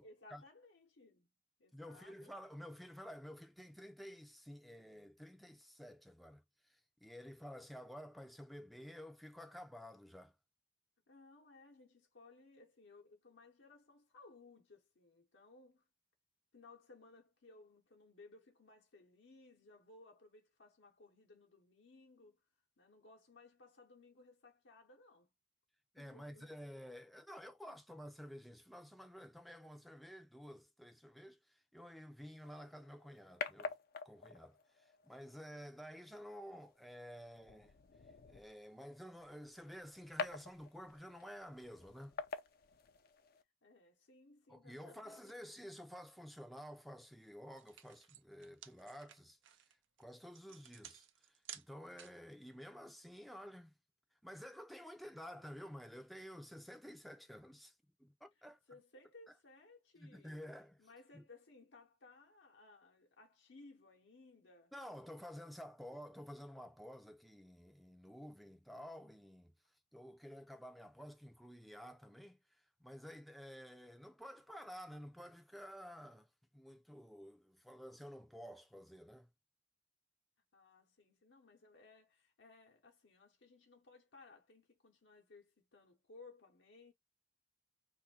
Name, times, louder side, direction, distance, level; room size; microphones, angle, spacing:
voice 1, 0.0-1.3 1.6-2.4 11.1-15.9 16.5-22.4 22.8-25.3 26.0-26.5 43.6-45.3 58.4-60.4 60.8-64.7 80.5-86.9, left 3 dB, 75° left, 0.9 m, -61 dB
voice 2, 1.7-6.4 6.7-10.3 25.9-33.7 34.0-37.7 38.3-42.2 44.5-49.4 50.0-53.7 54.2-57.7 58.0-58.6 60.0-60.9 61.1-61.2 64.7-69.5 69.9-72.4 72.8-76.3 76.5-79.3, equal, ahead, 0.5 m, -52 dB
sound 1, 32.4-43.4, left 5 dB, 55° left, 0.5 m, -49 dB
sound 2, 47.1-47.3 47.5-52.3, right 11 dB, 80° right, 0.5 m, -55 dB
2.7 x 2.5 x 4.2 m
head